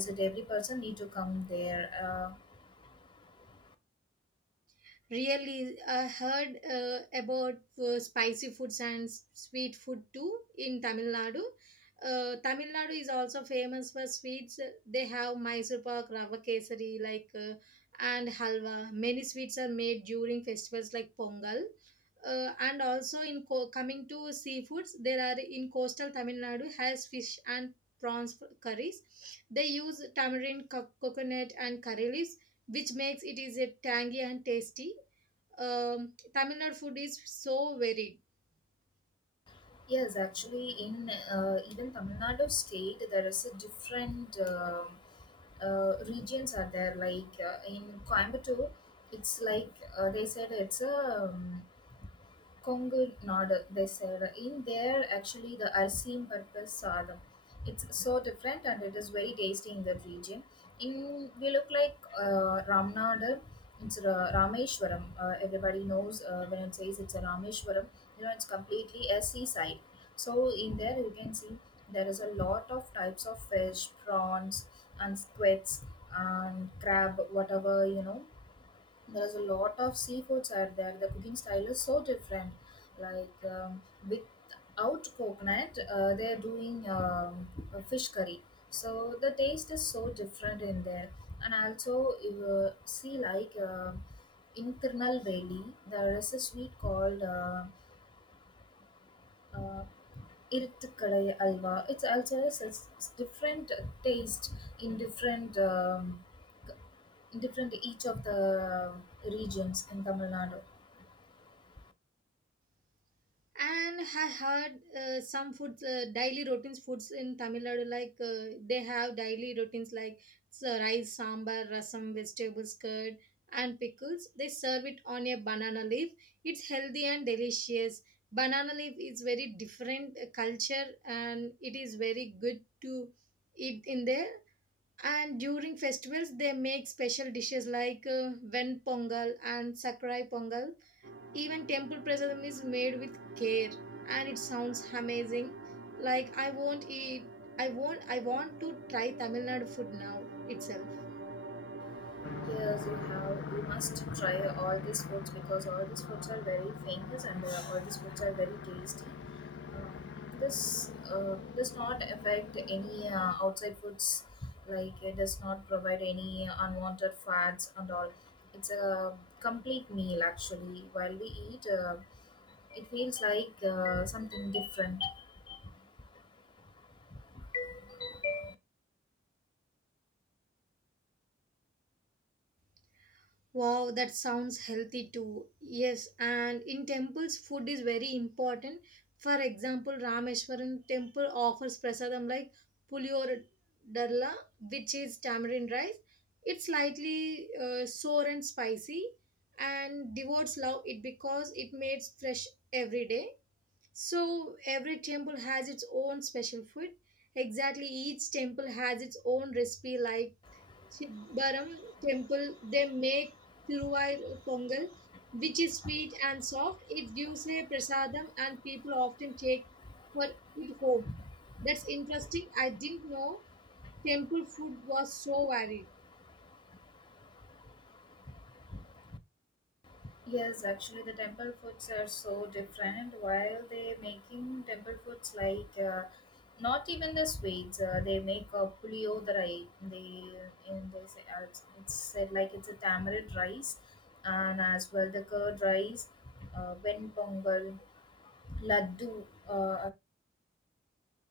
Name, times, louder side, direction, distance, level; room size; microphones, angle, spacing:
voice 1, 0.0-3.7 39.5-111.9 151.8-178.5 210.7-211.3 215.3-215.4 217.2-217.7 220.0-220.2 220.7-220.8 221.5-221.7 223.8-224.1 226.1-229.2 229.8-249.9, left 2 dB, 25° left, 0.8 m, -35 dB
voice 2, 4.8-11.7 12.0-17.6 18.0-21.7 22.2-27.7 28.0-28.3 28.6-32.3 32.7-35.0 35.6-38.2 113.5-123.2 123.5-128.0 128.3-133.1 133.6-134.4 135.0-140.7 141.3-143.8 144.0-145.6 145.9-147.3 147.6-150.9 183.5-192.5 192.9-193.4 193.8-196.0 196.4-199.1 199.6-203.3 204.0-206.9 207.3-210.3 210.9-213.3 213.7-214.9 215.3-219.6 220.1-221.1 221.6-223.4 224.0-225.9, right 1 dB, 45° right, 1.2 m, -35 dB
sound 1, 141.0-153.3, right 2 dB, 75° right, 0.7 m, -46 dB
sound 2, 152.2-163.3, left 6 dB, 70° left, 0.3 m, -43 dB
7.2 x 6.4 x 2.4 m
head